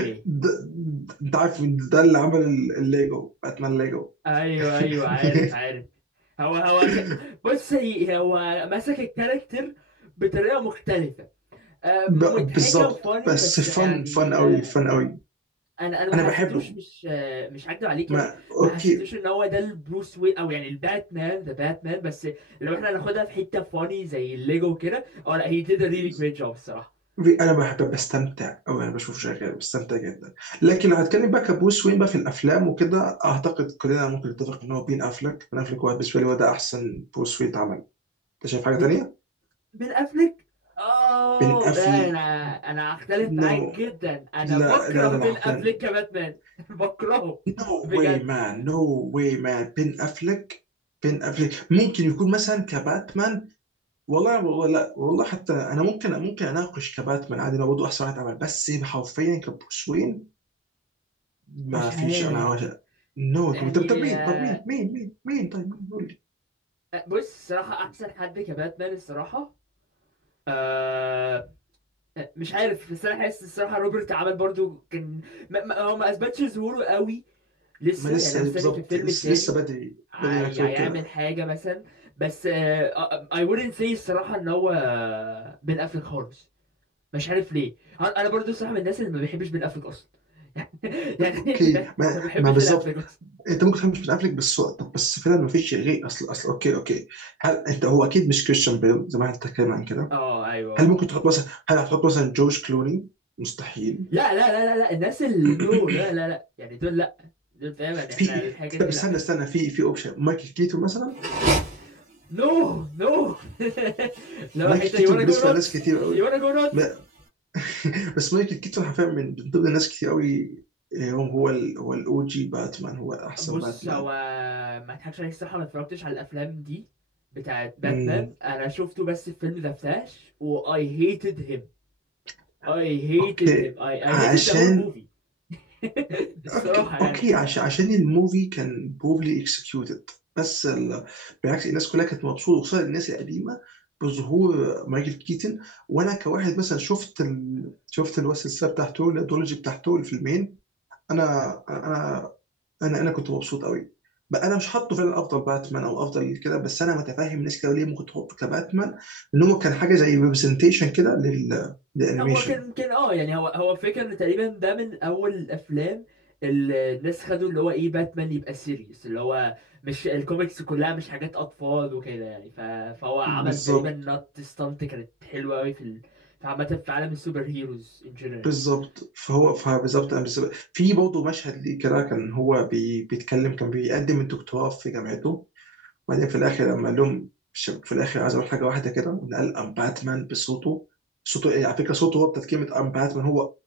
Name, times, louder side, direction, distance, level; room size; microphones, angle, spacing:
voice 1, 0.0-4.1 4.6-5.5 6.8-7.2 12.1-13.0 13.3-15.2 16.1-16.7 18.1-19.1 25.9-26.1 27.2-37.8 38.4-39.1 41.4-42.1 42.4-42.6 43.3-43.8 44.4-45.6 47.7-50.4 51.0-53.5 54.1-60.3 61.5-62.8 63.2-66.1 78.0-81.0 91.2-92.9 93.4-100.1 100.8-103.1 103.4-104.1 105.4-106.1 107.9-108.5 108.8-111.2 114.6-116.2 116.7-116.9 117.5-120.6 120.9-124.1 127.8-128.3 133.2-133.7 134.1-134.9 136.5-140.0 140.4-143.7 144.0-150.6 151.1-152.3 152.8-153.9 154.3-162.5 173.3-173.9 178.4-185.4 186.1-187.3 187.5-190.8 191.3-193.5, right 3 dB, 85° right, 0.5 m, -23 dB
voice 2, 4.2-5.8 6.4-9.7 10.2-11.1 11.8-14.6 15.8-18.3 18.6-26.9 38.8-38.9 39.7-40.3 40.8-46.3 46.7-47.3 47.8-48.2 61.7-62.5 63.5-64.6 66.9-69.4 70.5-71.4 72.2-77.2 77.8-79.6 80.1-86.4 87.1-87.7 88.0-90.0 90.5-91.8 92.2-92.8 100.1-100.8 104.1-107.1 107.6-109.0 111.8-112.0 112.3-115.5 116.1-116.7 123.4-126.8 127.4-131.6 132.7-134.9 135.5-135.6 136.1-136.3 136.6-137.2 162.2-166.0 166.4-169.5 169.8-176.0 176.4-178.5, equal, 60° right, 1.0 m, -26 dB
sound 1, 111.1-117.2, right 1 dB, 40° right, 1.4 m, -31 dB
2.9 x 2.2 x 2.3 m
head